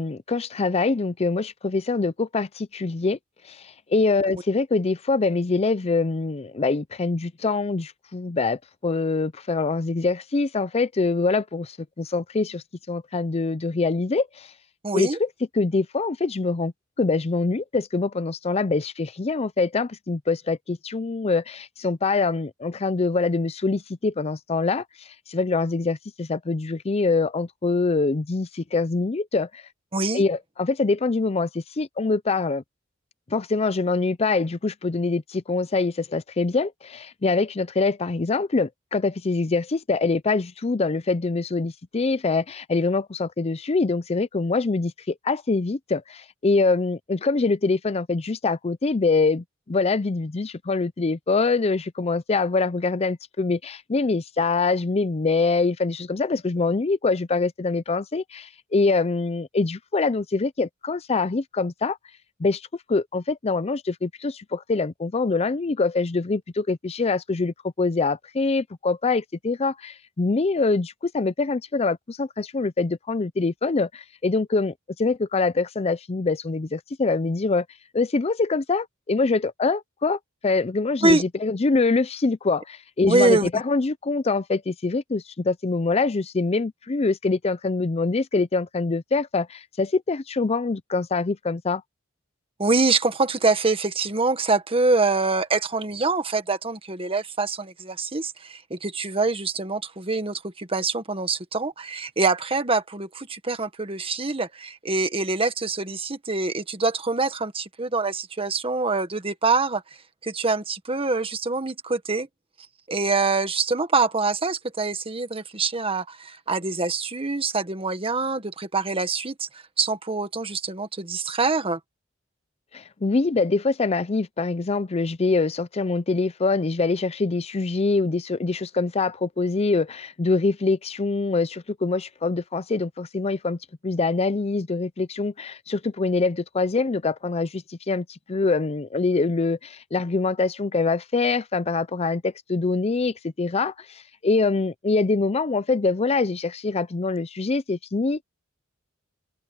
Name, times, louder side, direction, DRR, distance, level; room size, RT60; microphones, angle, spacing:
voice 1, 0.0-3.2 3.4-14.5 14.9-15.3 15.5-29.6 30.1-32.6 33.3-62.0 62.4-74.7 75.0-77.7 77.9-91.8 122.7-133.6 133.8-148.2, left 3 dB, 30° left, 0.5 m, -24 dB
voice 2, 14.8-15.2 29.9-30.2 81.0-81.2 83.1-83.5 92.6-109.8 110.2-112.3 112.9-119.5 119.8-121.8, right 3 dB, 30° right, 1.6 m, -25 dB
open air
head